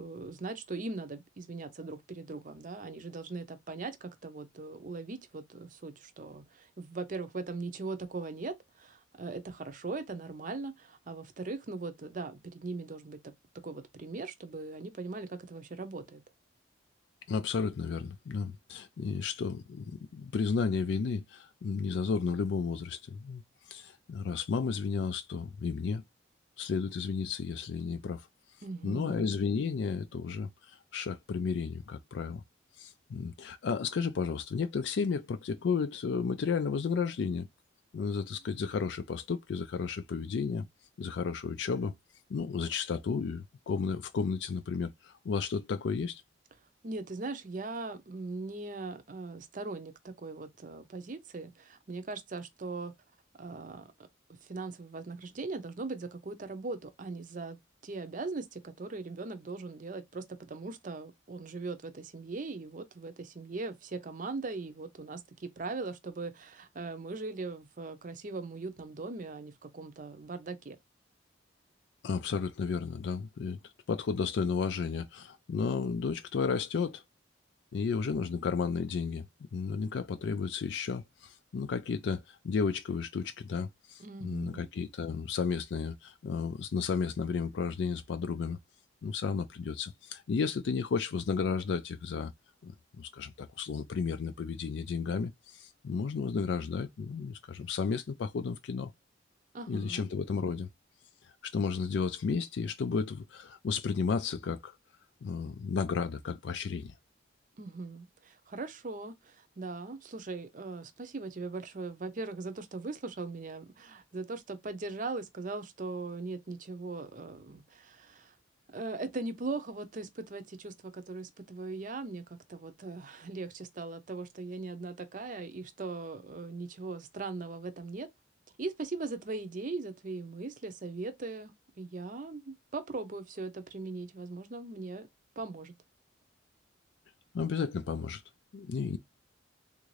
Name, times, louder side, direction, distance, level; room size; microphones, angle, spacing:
voice 1, 0.0-13.2 13.5-16.2 28.6-29.2 46.8-52.9 53.4-53.9 54.4-57.6 57.8-70.8 84.0-84.7 99.5-100.1 107.6-118.3 118.7-128.1 128.6-131.5 131.8-135.1 135.4-135.7, right 3 dB, 45° right, 0.6 m, -40 dB
voice 2, 17.3-23.4 23.7-26.0 26.6-28.3 28.8-32.4 32.8-37.5 37.9-40.7 41.0-41.9 42.3-46.2 72.0-77.0 77.7-88.6 89.0-92.3 92.6-98.9 99.7-100.7 101.2-104.8 105.2-106.9 137.3-138.2 138.5-139.0, left 5 dB, 65° left, 0.4 m, -33 dB
3.6 x 2.6 x 3.1 m
head